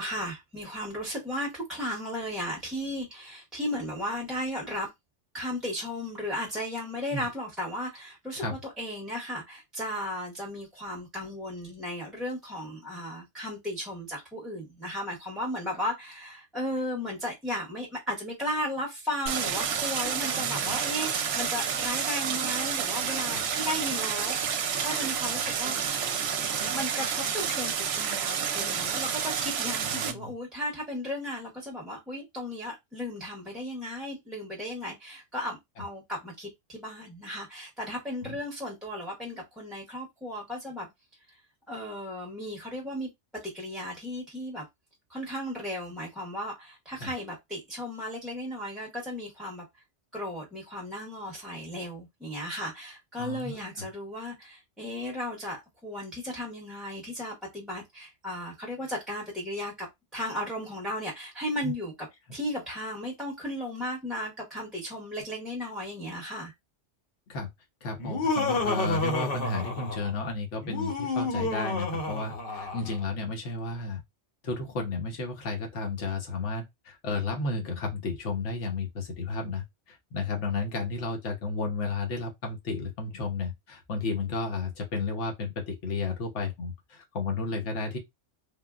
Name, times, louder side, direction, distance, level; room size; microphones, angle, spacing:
voice 1, 0.0-4.9 5.3-25.8 26.7-40.9 41.3-41.4 41.7-44.6 45.1-49.6 50.1-59.9 60.1-61.9 62.3-66.5, left 1 dB, ahead, 0.8 m, -35 dB
Stream, 19.3-30.1, right 7 dB, 70° right, 0.8 m, -29 dB
voice 2, 20.4-20.8 23.3-23.4 29.8-30.3 38.2-38.4 47.0-47.1 53.2-53.9 61.6-61.7 67.3-67.5 67.8-74.0 74.4-88.0, left 3 dB, 80° left, 1.2 m, -33 dB
Laughter, 68.0-70.1 70.6-73.0, left 2 dB, 55° left, 1.0 m, -30 dB
3.5 x 2.1 x 2.3 m
omnidirectional pair, 1.2 m